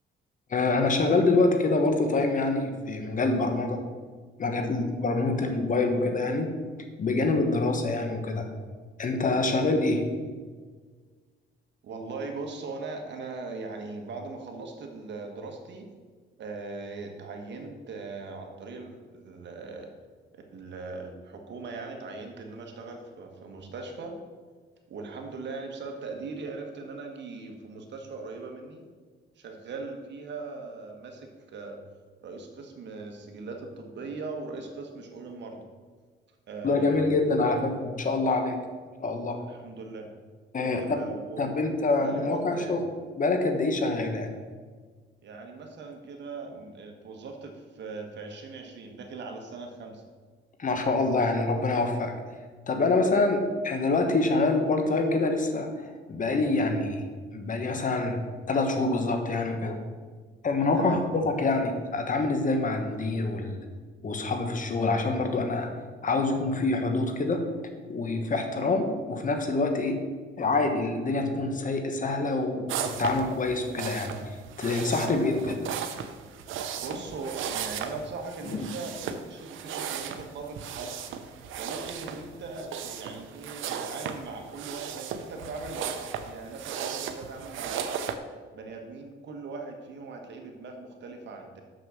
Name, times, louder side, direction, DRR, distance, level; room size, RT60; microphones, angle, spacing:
voice 1, 0.5-3.8 4.4-6.5 7.0-8.4 9.0-10.0 36.6-38.6 39.0-39.4 40.5-41.0 41.4-42.8 43.2-44.3 50.6-52.1 52.7-55.7 56.1-57.0 57.3-58.2 58.5-59.8 60.4-63.6 64.0-65.7 66.0-67.4 67.9-68.8 69.1-70.0 70.4-72.7 73.0-75.4 78.5-78.7, left 3 dB, 40° left, 5 dB, 1.2 m, -26 dB
voice 2, 11.8-15.9 16.4-19.9 20.3-24.2 24.9-28.8 29.4-31.8 32.2-35.6 36.5-37.1 39.5-40.1 40.6-41.6 42.0-42.8 45.2-50.0 60.7-61.0 68.5-68.8 75.0-75.6 76.4-80.9 81.5-88.0 88.5-91.6, right 3 dB, 65° right, 3 dB, 1.5 m, -40 dB
sound 1, 72.7-88.2, right 8 dB, 80° right, 0.7 m, -36 dB
6.5 x 6.4 x 6.2 m, 1.5 s
cardioid pair, 90°, 20 cm